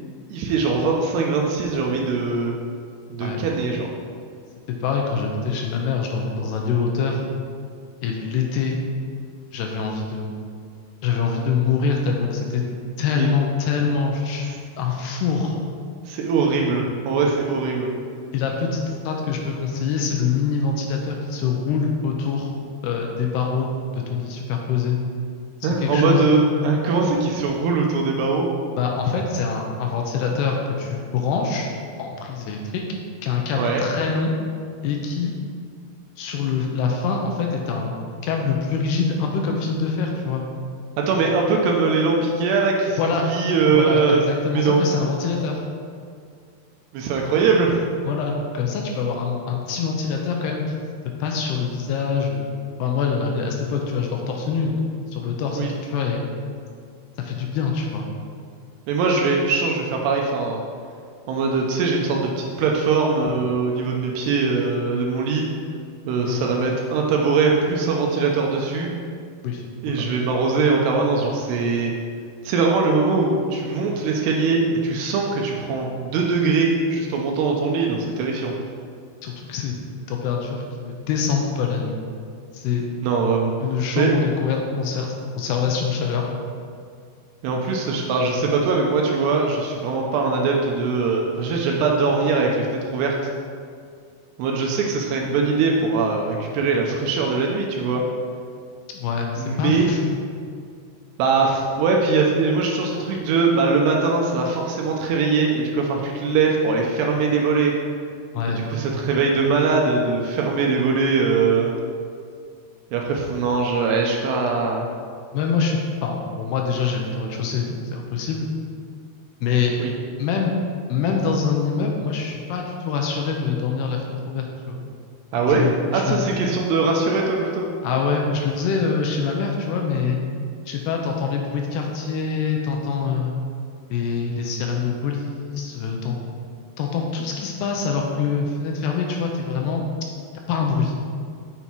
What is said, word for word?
Il fait genre vingt-cinq, vingt-six, j'ai envie de, de Ouais. caner, genre. C'est pareil, quand j'habitais chez ma mère, je dormais dans un lit en hauteur. Et l'été, j'avais envie de, j'avais envie de mourir tellement que c'était tellement, tellement un four. C'est horrible. En vrai, c'est horrible. Et la petite strate que je peux conseiller, c'est le mini ventilateur qui se roule autour euh, des barreaux de ton lit superposé. C'est quelque En mode, chose. euh, hein, comment c'est qu'il se roule autour des barreaux? Bah, en fait, c'est un, un ventilateur que tu branches en prise électrique, qui a un câble Ouais. très long et qui, sur le- la fin, en fait, est un câble plus rigide, un peu comme fil de fer, tu vois. Attends, mais un peu comme les lampes Ikea là qui se Voilà, plient. voilà, Euh... exactement. Mais non, Mais c'est un ventilateur. mais c'est incroyable. Voilà, comme ça, tu peux avoir un, un petit ventilateur quand même qui te passe sur le visage. Enfin, moi, à à cette époque, tu vois, je dors torse nu, sur le torse, Oui. tu vois, et ça fait du bien, tu vois. Mais moi, je vais, je sens que je vais faire pareil. Enfin, en mode, tu sais, j'ai une sorte de petite plateforme euh, au niveau de mes pieds euh, de mon lit. Euh, ça va mettre un tabouret plus un ventilateur dessus. Oui. Et je vais m'arroser en permanence. Genre, c'est, c'est vraiment le moment où tu montes l'escalier et tu sens que tu prends deux degrés juste en montant dans ton lit. Donc c'est terrifiant. Surtout que c'est une température qui ne descend pas la nuit. C'est Non, vraiment. une chambre Mais, couverte de conser- conservation de chaleur. mais en plus, je, enfin, je sais pas toi, mais moi, tu vois, je suis vraiment pas un adepte de. Euh, je sais, j'aime pas dormir avec les fenêtres ouvertes. En mode, je sais que ce serait une bonne idée pour euh, récupérer la fraîcheur de la nuit, tu vois. Ouais, c'est pas Mais, fou. bah, ouais, puis il y a- et moi j'ai toujours ce truc de, bah, le matin, ça va forcément te réveiller, et du coup, il va falloir que tu te lèves pour aller fermer les volets. Et du coup, Ouais. ça te réveille de malade de fermer les volets. euh, Et après, faut, non, je, ouais, je suis pas. Même moi, je suis. Enfin, bon, moi, déjà, j'habite au rez-de-chaussée, donc c'est impossible. Mais Oui. même, même dans un immeuble, moi, je suis pas du tout rassuré de dormir la fenêtre ouverte, tu vois. Ah Je, ouais? Ah, ça, c'est je, question de rassurer toi plutôt? Ah ouais, je le faisais euh, chez ma mère, tu vois, mais je sais pas, t'entends les bruits de quartier, t'entends euh, les, les sirènes de police, euh, t'en- t'entends tout ce qui se passe alors que fenêtre fermée, tu vois, t'es vraiment. Y a pas un bruit.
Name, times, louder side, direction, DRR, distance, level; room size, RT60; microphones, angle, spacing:
voice 1, 0.3-2.5 3.1-3.9 13.2-13.3 14.4-14.6 16.1-17.9 25.6-28.5 33.6-33.8 41.0-44.8 46.9-47.8 55.6-55.7 58.9-60.6 61.3-65.4 66.1-68.9 69.8-71.9 72.4-78.5 83.0-83.6 84.0-84.1 87.4-93.2 94.4-98.0 99.4-99.9 101.2-107.7 108.5-111.7 112.9-114.9 119.8-119.9 125.3-125.7 125.9-127.7, right 4 dB, 80° right, 0 dB, 2.7 m, -21 dB
voice 2, 4.7-7.2 8.0-8.8 9.5-10.3 11.0-12.6 13.0-14.4 14.8-15.5 18.3-22.5 22.8-25.0 25.6-26.3 28.8-31.7 32.0-32.8 33.2-34.3 34.8-35.4 36.2-37.9 38.2-40.4 43.0-43.3 43.7-45.6 48.1-50.8 51.2-52.4 52.8-54.8 55.1-56.2 57.2-58.1 66.3-66.4 69.4-70.0 79.2-79.8 80.1-82.1 82.5-82.9 83.6-86.3 98.9-100.1 108.3-108.6 115.3-118.5 119.4-119.7 120.2-120.6 120.9-124.9 125.5-126.3 127.8-130.2 130.7-133.3 133.9-136.2 136.8-139.8 140.5-140.9, left 5 dB, 80° left, 1 dB, 2.8 m, -24 dB
7.2 x 6.9 x 4.5 m, 2.2 s
omnidirectional pair, 5.0 m